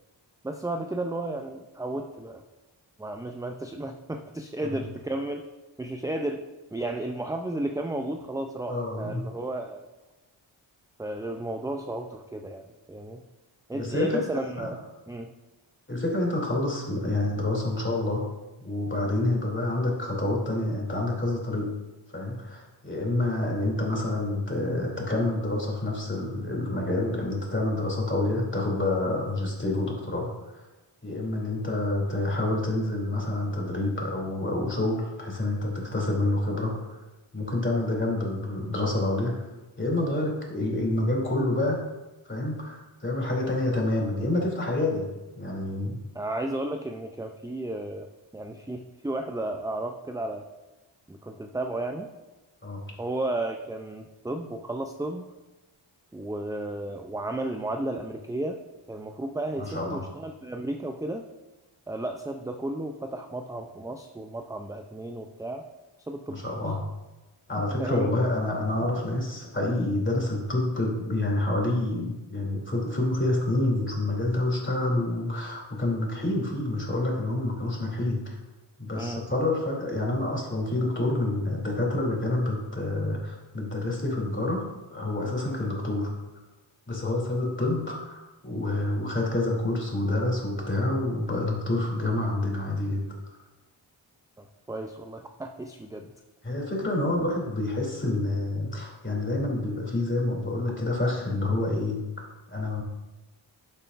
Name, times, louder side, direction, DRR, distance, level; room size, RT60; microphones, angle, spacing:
voice 1, 0.4-2.4 3.0-5.5 5.8-6.4 6.7-9.9 11.0-13.2 13.7-14.8 15.1-15.3 46.1-48.1 48.3-50.5 51.1-52.1 53.0-55.3 56.1-58.6 58.9-61.3 61.9-65.6 66.1-66.5 67.7-68.1 78.9-79.3 94.4-96.1, right 1 dB, 5° right, 4 dB, 0.5 m, -33 dB
voice 2, 8.7-9.2 13.7-14.7 15.9-18.3 18.6-21.7 22.1-30.3 30.5-30.6 31.0-37.0 37.3-39.5 39.8-41.8 42.2-45.1 45.4-46.0 52.6-52.8 59.7-60.0 66.3-66.8 67.5-78.4 78.8-86.1 86.9-93.1 96.4-102.8, left 2 dB, 25° left, -2 dB, 3.0 m, -28 dB
11.5 x 7.0 x 2.6 m, 1.1 s
cardioid pair, 45°, 49 cm